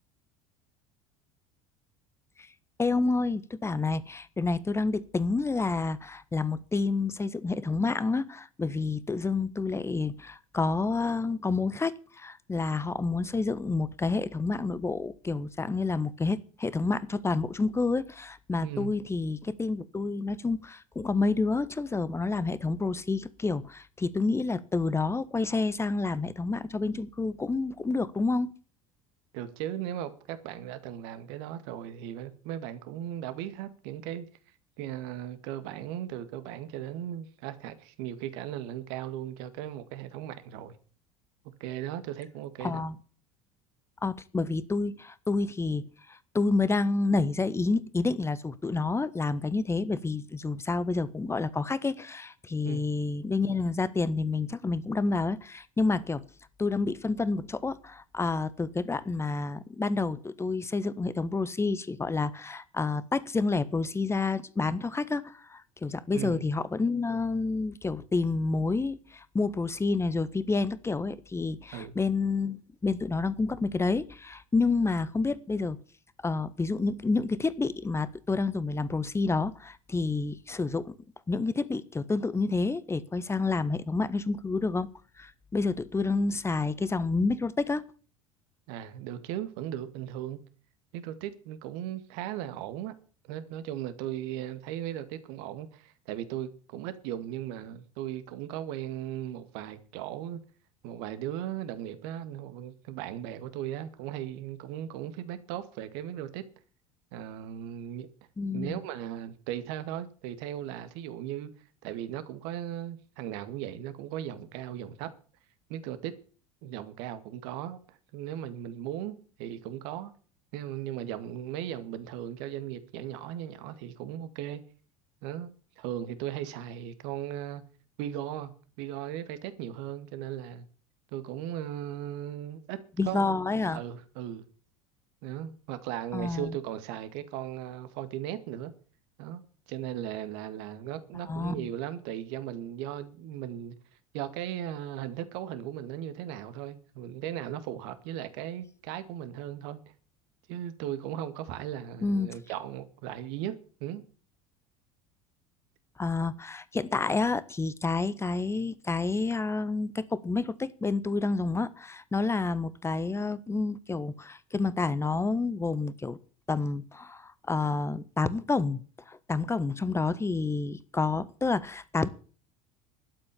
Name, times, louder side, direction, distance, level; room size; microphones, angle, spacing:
voice 1, 2.8-28.5 42.6-42.9 44.0-45.8 46.1-56.2 56.6-72.6 72.8-75.8 76.2-81.0 81.3-84.9 85.2-87.8 108.4-108.8 133.0-133.8 136.1-136.5 141.3-141.7 152.0-152.3 156.0-166.2 166.5-168.8 169.1-172.1, left 3 dB, 15° left, 1.3 m, -29 dB
voice 2, 18.6-18.9 29.3-34.3 34.8-40.8 41.6-42.8 52.6-52.9 66.1-66.4 71.7-71.9 88.7-90.4 90.9-92.9 93.3-100.4 100.8-106.4 107.1-108.1 108.5-111.5 111.8-115.1 115.7-116.1 116.6-120.1 120.5-124.6 125.2-127.6 128.0-128.5 128.8-130.6 131.1-132.8 133.0-133.4 133.6-134.4 135.2-138.7 139.2-139.4 139.7-143.7 144.1-149.8 150.5-153.5 153.8-154.0, right 11 dB, 60° right, 2.0 m, -37 dB
12.5 x 8.5 x 8.4 m
figure-of-eight pair, 70°, 17 cm